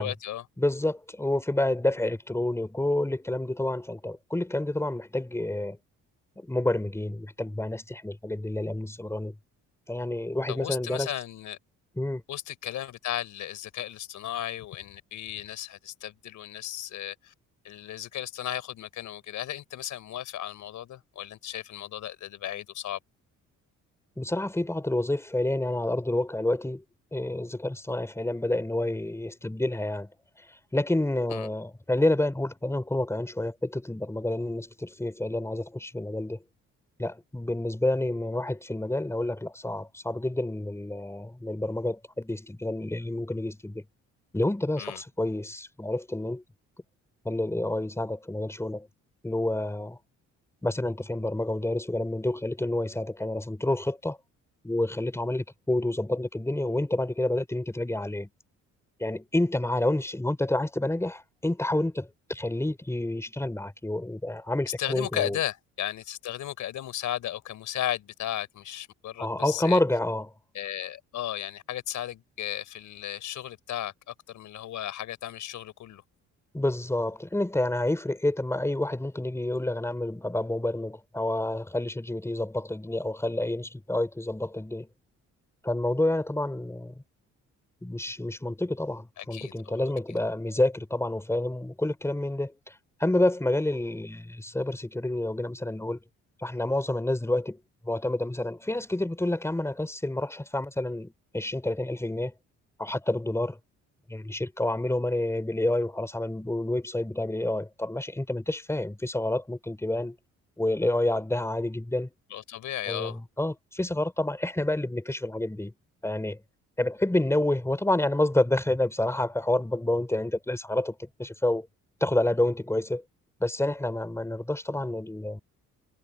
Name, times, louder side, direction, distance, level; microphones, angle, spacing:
voice 1, 0.0-0.5 10.5-11.6 12.3-17.3 17.6-23.0 31.3-31.5 44.8-45.0 64.8-69.8 70.5-76.0 89.2-89.7 112.3-113.2, left 12 dB, 75° left, 4.6 m, -35 dB
voice 2, 0.6-5.8 6.4-9.3 9.9-11.1 12.0-12.2 24.2-26.8 27.1-30.1 30.5-36.4 37.0-43.8 44.3-46.4 47.2-48.9 49.2-50.0 50.6-54.2 54.6-58.3 59.0-65.4 69.2-70.3 76.5-84.9 85.6-87.0 87.8-92.7 93.0-96.0 96.4-97.6 97.8-102.3 102.8-103.6 104.1-110.2 110.6-112.1 112.9-115.7 116.0-116.4 116.8-121.7 122.0-123.0 123.4-125.4, left 1 dB, 10° left, 4.6 m, -29 dB
cardioid pair, 90°, 30 cm